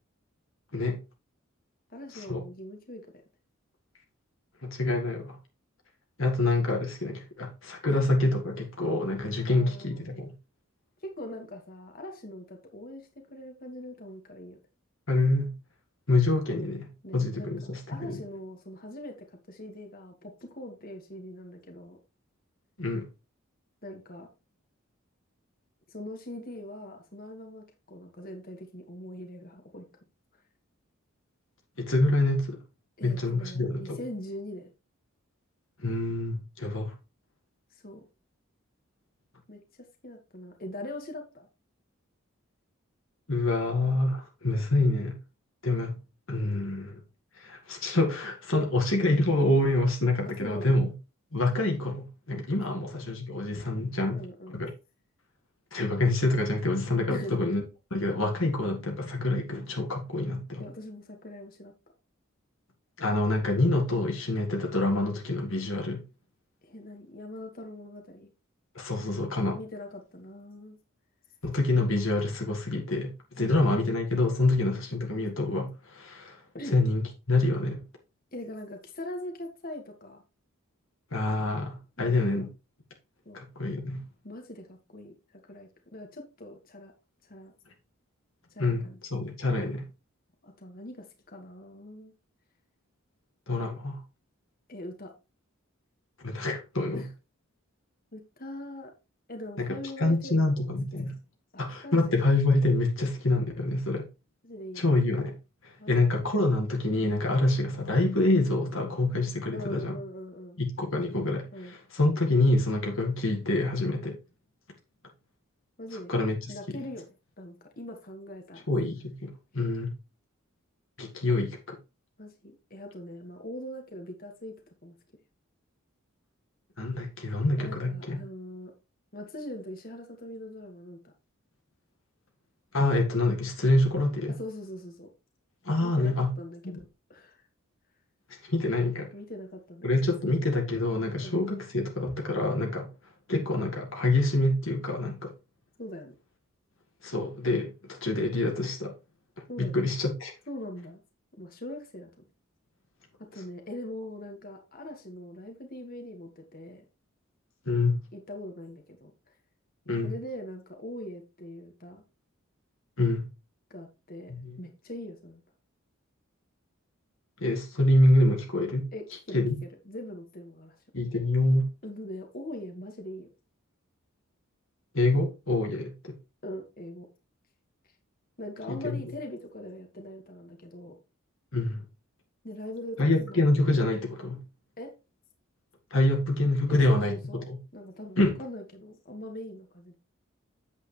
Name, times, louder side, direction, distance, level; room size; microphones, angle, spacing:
voice 1, 1.9-3.1 7.9-8.1 9.4-10.3 11.0-14.6 17.0-22.0 23.8-24.3 25.9-29.9 33.0-34.7 37.7-38.0 39.5-41.5 50.3-50.9 52.6-52.8 54.1-54.6 57.1-57.4 60.6-61.7 66.6-68.3 69.5-70.8 73.4-73.6 76.5-76.8 78.3-80.2 82.0-82.4 83.3-83.4 84.2-86.9 87.2-87.5 88.5-89.0 90.4-92.1 94.7-95.1 96.9-97.1 98.1-98.9 99.3-101.1 101.5-102.2 104.4-105.0 105.8-106.2 109.5-110.6 111.5-111.8 115.8-116.2 116.5-118.7 122.2-124.6 124.8-124.9 127.6-128.7 129.1-131.1 134.4-135.1 135.8-137.5 139.1-140.1 141.2-141.4 145.8-146.1 149.5-150.0 150.5-151.0 151.4-152.1 153.2-156.8 158.1-159.1 160.0-162.0 163.7-164.3 164.6-165.4 168.9-169.4 169.9-170.8 171.8-173.3 176.4-177.1 178.4-181.0 182.4-183.7 184.8-184.9 186.7-187.4 187.7-189.9, left 1 dB, 45° left, 1.9 m, -42 dB
voice 2, 4.6-5.4 6.2-10.3 15.1-15.5 16.1-18.2 22.8-23.1 31.8-32.6 33.0-34.0 35.8-36.9 43.3-45.2 45.6-46.0 46.3-47.0 47.4-50.9 51.3-54.2 54.5-54.7 55.7-57.6 57.9-60.7 63.0-66.0 68.8-69.6 71.4-76.4 76.7-77.8 81.1-82.5 83.3-84.0 88.6-88.8 89.1-89.8 93.5-94.0 96.2-97.1 99.6-101.1 101.6-104.1 104.8-105.3 105.6-110.0 110.6-114.2 116.1-116.4 118.7-119.9 121.0-121.8 126.8-128.2 132.7-134.4 135.7-136.3 136.6-136.8 138.4-139.1 139.8-142.9 143.3-145.3 147.0-148.9 149.6-150.3 157.7-158.0 159.9-160.1 163.0-163.3 164.3-164.6 167.4-168.9 169.3-169.6 170.9-171.7 174.9-175.9 178.7-179.0 181.5-181.8 183.0-184.4 185.9-187.2 187.5-187.6 188.2-188.4, left 2 dB, 65° left, 1.9 m, -26 dB
8.6 x 8.0 x 3.3 m
head